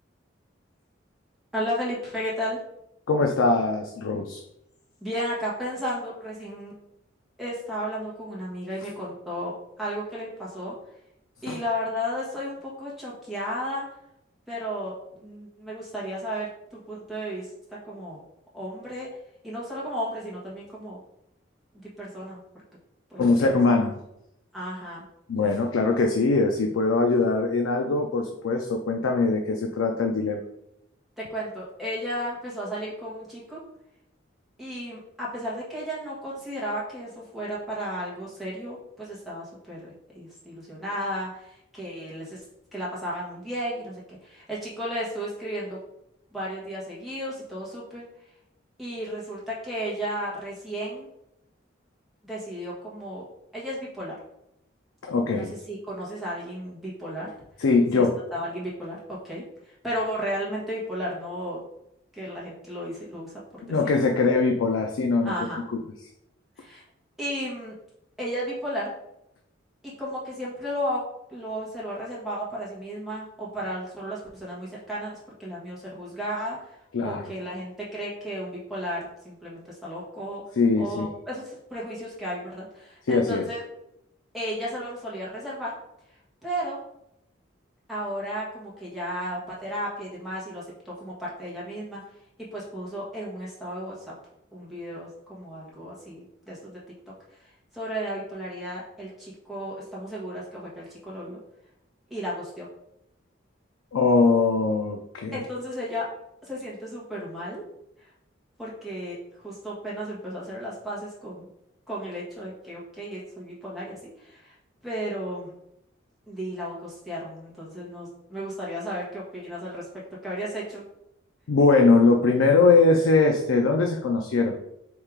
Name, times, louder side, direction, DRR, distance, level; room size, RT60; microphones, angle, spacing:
voice 1, 1.5-2.6 5.0-6.7 7.4-10.7 11.4-13.9 14.5-17.5 17.8-18.2 18.5-19.1 19.4-21.0 21.8-22.4 23.1-23.6 24.5-25.0 31.2-33.6 34.6-42.4 42.7-45.8 46.3-48.0 48.8-51.1 52.2-53.3 53.5-54.2 55.3-57.3 57.9-58.0 58.3-59.4 59.8-61.6 62.1-64.0 65.2-65.6 66.6-66.8 67.2-67.7 68.2-68.9 69.8-75.1 75.4-76.7 77.0-80.4 80.8-83.6 84.3-85.8 86.4-86.8 87.9-92.0 92.5-94.1 94.5-96.8 97.7-101.4 102.1-102.7 105.3-106.1 106.5-107.6 108.6-111.5 111.9-114.5 114.8-115.5 116.3-120.8, equal, ahead, -7 dB, 1.2 m, -34 dB
voice 2, 3.1-4.4 11.5-11.6 23.2-23.9 25.3-30.4 55.0-55.5 57.6-58.2 63.6-65.3 65.7-65.8 76.9-77.2 80.6-81.1 83.1-83.5 103.9-105.4 121.5-124.6, left 3 dB, 90° left, 3 dB, 0.4 m, -21 dB
3.6 x 2.7 x 4.5 m, 0.82 s
head